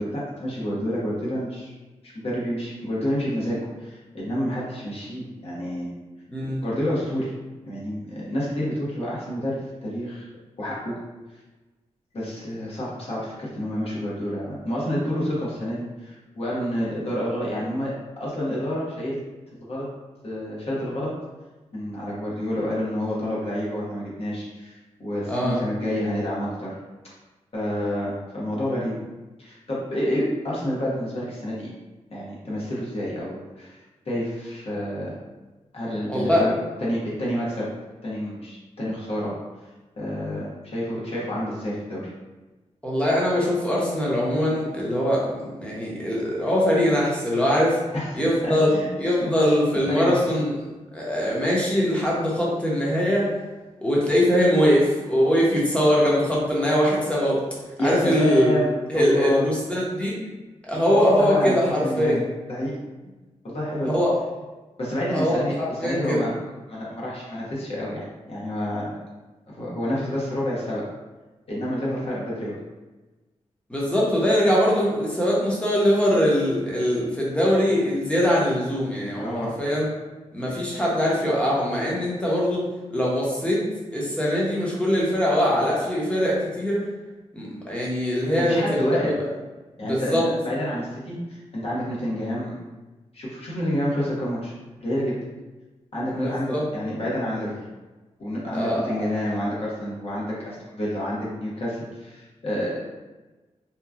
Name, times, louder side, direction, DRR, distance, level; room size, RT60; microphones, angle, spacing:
voice 1, 0.0-1.7 2.2-5.9 6.6-7.3 7.6-10.3 10.6-11.0 12.1-19.2 19.5-19.9 20.2-21.1 21.7-26.7 27.0-27.1 27.5-28.9 29.4-31.7 32.1-35.1 35.7-36.5 36.8-37.7 38.0-39.3 40.0-42.1 47.9-48.9 49.4-49.5 49.9-50.2 57.8-59.5 60.9-62.2 62.5-62.7 63.4-63.9 64.8-66.3 66.7-68.9 69.5-70.8 71.5-72.5 79.2-79.5 88.4-89.1 89.8-92.5 93.1-95.2 95.9-97.6 98.2-102.9, equal, 50° left, -6 dB, 1.0 m, -28 dB
voice 2, 6.3-6.6 25.3-25.6 36.1-36.4 42.8-47.8 48.1-48.7 49.0-50.5 50.9-53.3 53.8-57.4 57.8-58.5 58.9-60.2 60.6-62.2 63.8-64.1 65.1-66.3 73.7-79.9 80.3-82.6 82.9-83.6 83.9-86.8 87.3-89.2 89.8-90.3 96.1-96.6 98.5-98.8, equal, 10° left, -5 dB, 0.9 m, -22 dB
2.9 x 2.3 x 2.4 m, 1.2 s
cardioid pair, 80°, 12 cm